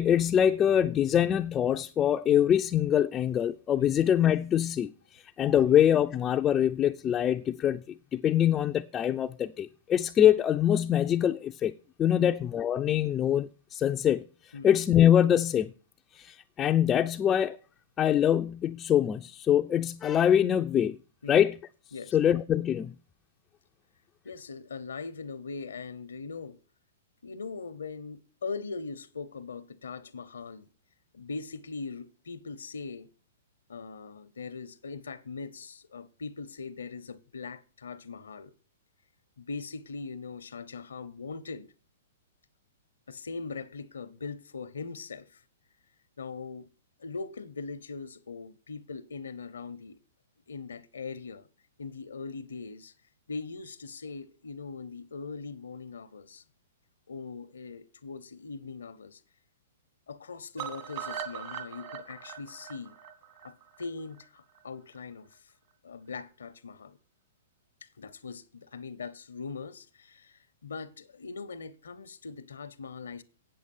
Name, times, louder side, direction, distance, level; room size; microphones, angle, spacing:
voice 1, 0.0-7.8 8.1-11.7 12.0-14.2 14.6-15.7 16.1-17.6 18.0-21.0 21.3-21.6 22.1-22.9, left 10 dB, 25° left, 0.4 m, -24 dB
voice 2, 24.2-26.6 27.2-30.7 31.1-33.1 33.7-38.5 39.4-41.7 43.1-45.4 46.2-46.7 47.0-50.0 50.5-51.5 51.8-52.9 53.3-56.4 57.1-59.2 60.1-63.0 63.4-65.5 65.8-67.0 67.8-73.2, left 4 dB, 85° left, 0.9 m, -41 dB
sound 1, 60.6-64.6 64.9-65.0 65.3-65.4 65.7-65.8, right 8 dB, 50° right, 1.9 m, -41 dB
8.2 x 7.8 x 5.5 m
hypercardioid pair, 125°, 0 cm